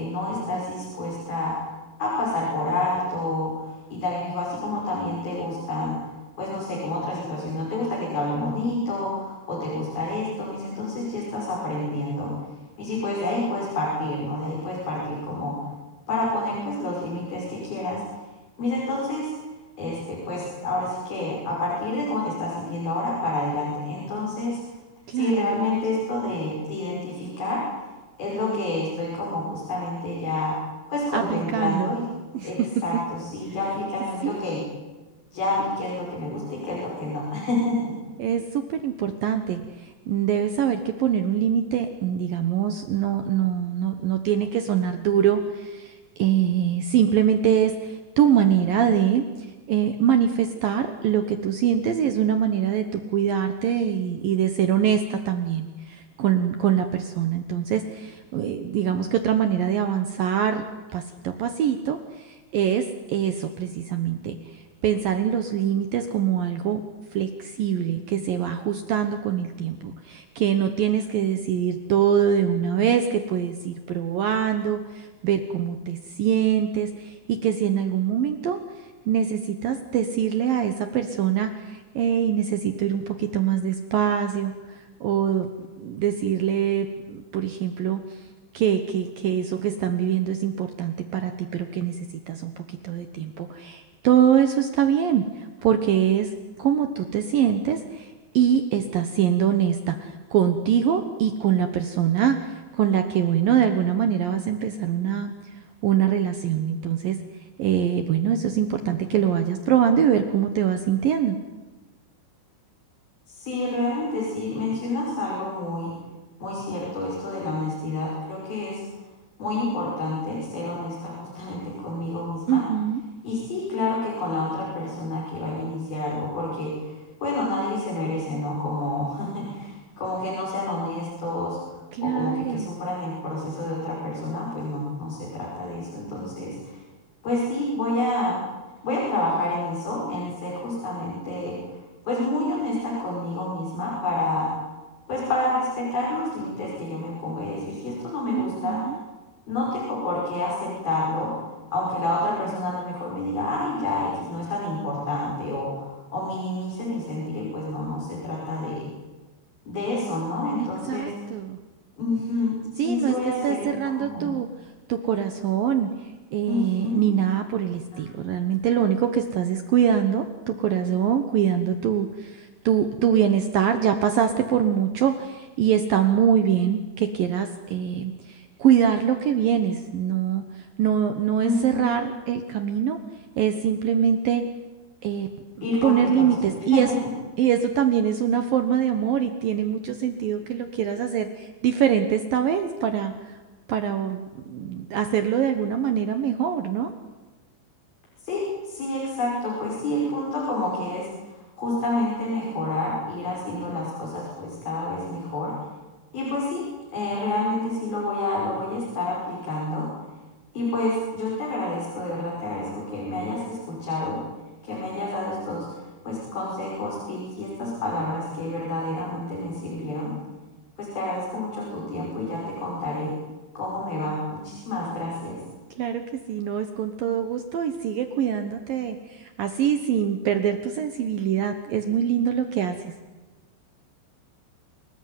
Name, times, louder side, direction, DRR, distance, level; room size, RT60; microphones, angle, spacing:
voice 1, 0.0-1.7 2.0-6.0 6.4-12.3 12.8-15.6 16.1-18.0 18.6-19.3 19.8-24.7 25.1-27.6 28.2-30.5 30.9-32.1 32.4-34.6 35.3-37.9 113.3-115.9 116.4-118.8 119.4-122.6 123.2-126.9 127.2-136.8 137.2-138.4 138.8-144.5 145.1-148.9 149.5-151.3 151.7-158.9 159.7-161.1 162.0-164.3 166.5-167.0 167.9-168.0 181.4-181.9 185.6-187.0 198.2-205.5 206.1-206.6 206.9-209.9 210.5-214.2 214.6-220.1 220.8-223.1 223.6-225.4, left 2 dB, 50° left, -4 dB, 7.9 m, -28 dB
voice 2, 25.1-25.5 31.1-31.9 32.3-32.5 34.2-34.4 38.2-60.6 60.9-64.4 64.8-66.8 67.1-78.6 79.1-85.5 85.8-88.2 88.5-96.3 96.6-105.3 105.8-107.2 107.6-111.4 122.5-123.0 131.9-132.7 148.3-149.0 160.6-161.6 162.8-163.1 163.4-164.5 164.9-165.9 166.3-180.4 180.8-183.0 183.4-184.4 185.0-185.3 185.8-186.9 187.4-193.3 193.7-196.9 225.8-226.0 226.3-232.9, right 9 dB, 70° right, 8 dB, 2.3 m, -24 dB
29.0 x 19.0 x 9.5 m, 1.2 s
omnidirectional pair, 5.4 m